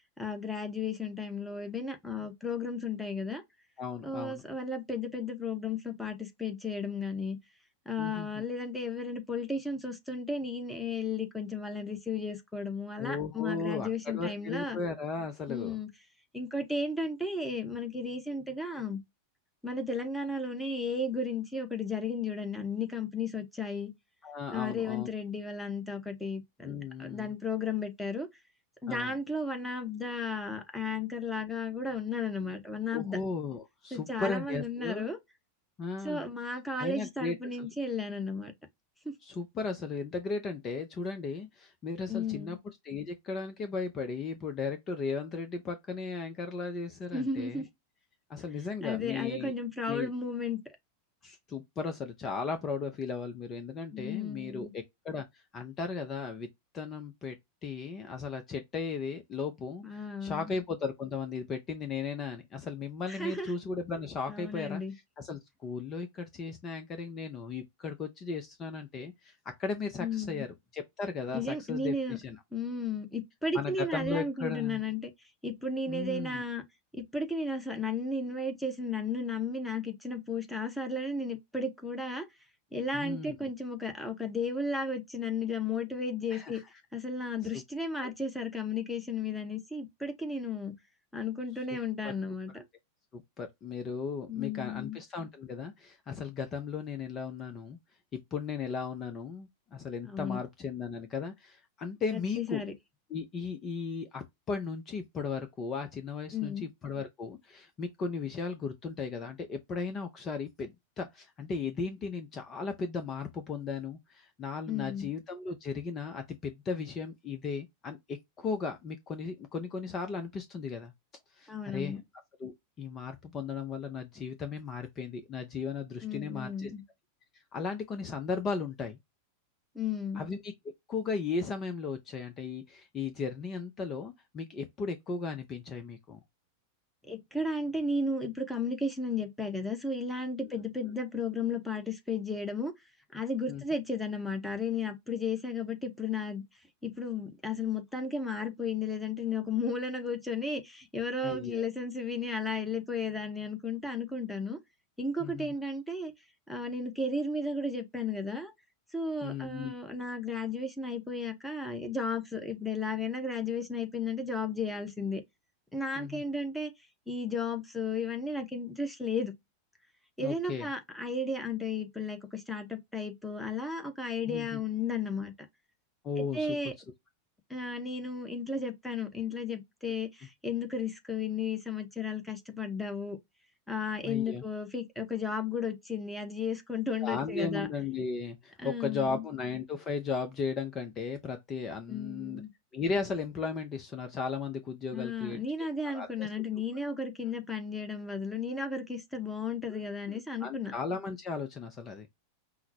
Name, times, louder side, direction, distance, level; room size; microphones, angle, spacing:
voice 1, 0.2-3.4 4.0-7.4 7.9-14.8 15.5-15.9 16.3-19.0 19.6-23.9 24.5-28.3 28.8-33.2 33.9-35.2 36.0-38.5 39.0-39.1 42.1-42.6 47.1-47.7 48.8-50.8 53.9-54.7 59.8-60.5 63.1-63.5 64.3-64.9 70.0-70.4 71.3-72.2 72.5-75.1 75.4-76.6 76.9-82.3 82.7-86.6 86.9-90.7 91.1-92.5 94.3-95.0 100.1-100.4 102.1-102.7 106.3-106.7 114.7-115.1 121.5-122.0 126.0-126.8 129.7-130.2 137.0-142.7 143.1-146.4 146.8-154.6 155.0-156.1 156.5-158.5 158.9-165.2 165.7-166.7 167.1-169.3 170.2-175.3 176.2-176.7 177.5-183.2 183.7-187.7 188.6-189.3 191.9-192.5 194.9-200.7, left 3 dB, 5° left, 0.9 m, -34 dB
voice 2, 3.8-4.4 8.0-8.4 13.0-15.8 24.2-25.1 26.6-27.3 28.9-29.1 32.9-35.1 35.8-36.3 36.8-37.7 39.2-42.6 42.8-47.6 48.3-49.5 49.9-50.1 51.2-56.5 56.7-57.4 57.6-64.8 65.2-72.4 73.5-74.8 75.9-76.4 82.9-83.4 86.3-86.6 87.4-87.6 88.0-88.1 92.0-92.1 92.5-92.6 93.1-97.8 98.3-102.6 103.1-120.9 121.3-122.0 122.4-126.7 127.5-129.0 130.1-130.5 130.9-136.2 140.4-140.9 143.5-143.6 151.2-151.6 155.2-155.5 159.2-159.7 166.0-166.2 170.2-170.7 174.3-174.6 176.0-176.6 184.0-184.4 187.0-192.4 192.7-195.7 195.9-196.3 199.7-199.8 200.1-202.1, left 5 dB, 25° left, 0.6 m, -36 dB
5.7 x 2.0 x 2.7 m
figure-of-eight pair, 90°, 0 cm